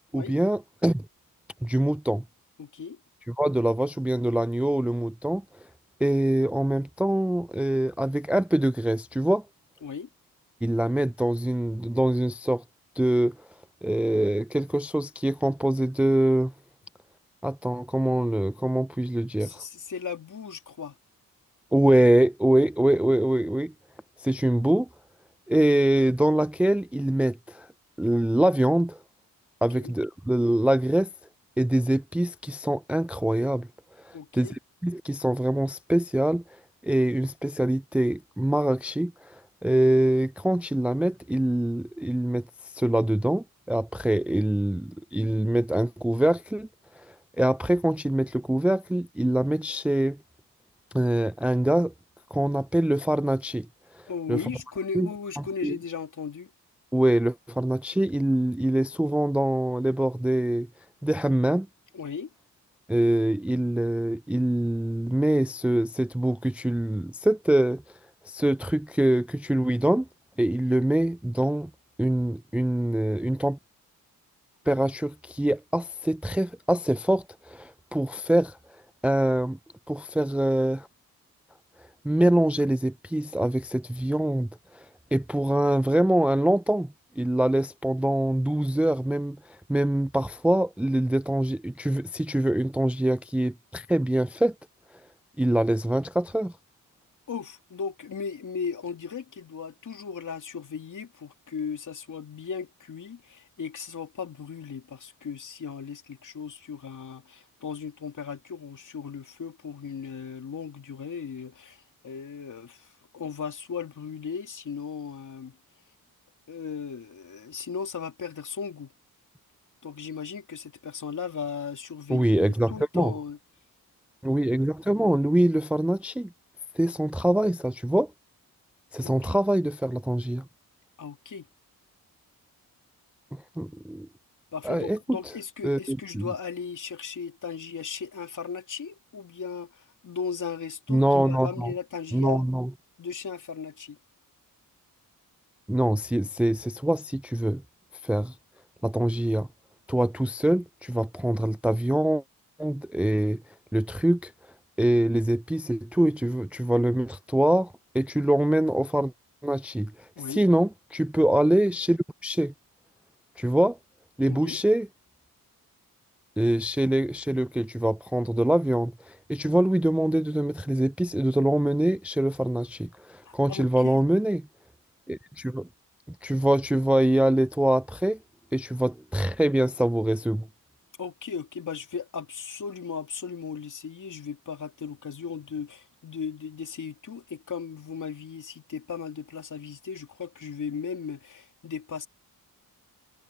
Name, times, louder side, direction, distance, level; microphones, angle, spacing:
voice 1, 0.1-1.1 1.6-2.2 3.3-5.4 6.0-9.4 10.6-12.6 13.0-13.3 13.8-16.5 17.4-19.6 21.7-23.7 24.2-24.9 25.5-27.7 28.0-29.0 29.6-31.1 31.6-33.7 34.0-36.4 36.8-42.4 42.7-46.7 47.4-50.2 50.9-51.9 52.3-53.7 54.3-54.4 54.9-55.1 55.6-55.8 56.9-60.7 61.0-61.7 62.9-67.8 68.3-70.1 70.4-71.7 72.0-73.6 74.7-78.6 79.0-79.6 79.9-80.9 82.0-84.5 85.1-89.4 89.7-94.5 95.4-96.5 122.1-123.1 124.2-126.3 126.8-128.1 128.9-130.4 133.6-134.1 134.6-135.2 135.6-136.3 140.9-141.7 142.1-142.7 145.7-147.6 148.0-148.3 148.8-149.5 149.9-152.2 152.6-153.4 153.7-154.3 154.8-159.1 159.4-159.9 160.3-162.5 163.4-163.8 164.2-164.9 166.4-174.4 175.1-175.7 176.2-178.2 178.5-180.5, right 1 dB, 5° right, 0.4 m, -24 dB
voice 2, 2.6-3.0 9.8-10.1 19.4-21.0 29.7-29.9 34.1-34.6 54.1-56.5 61.9-62.3 97.3-115.6 116.5-118.9 119.8-123.4 129.0-129.4 131.0-131.5 134.5-142.4 143.0-144.0 160.2-160.5 164.3-164.6 173.2-174.1 181.0-192.1, left 6 dB, 55° left, 2.8 m, -36 dB
cardioid pair, 80°, 37 cm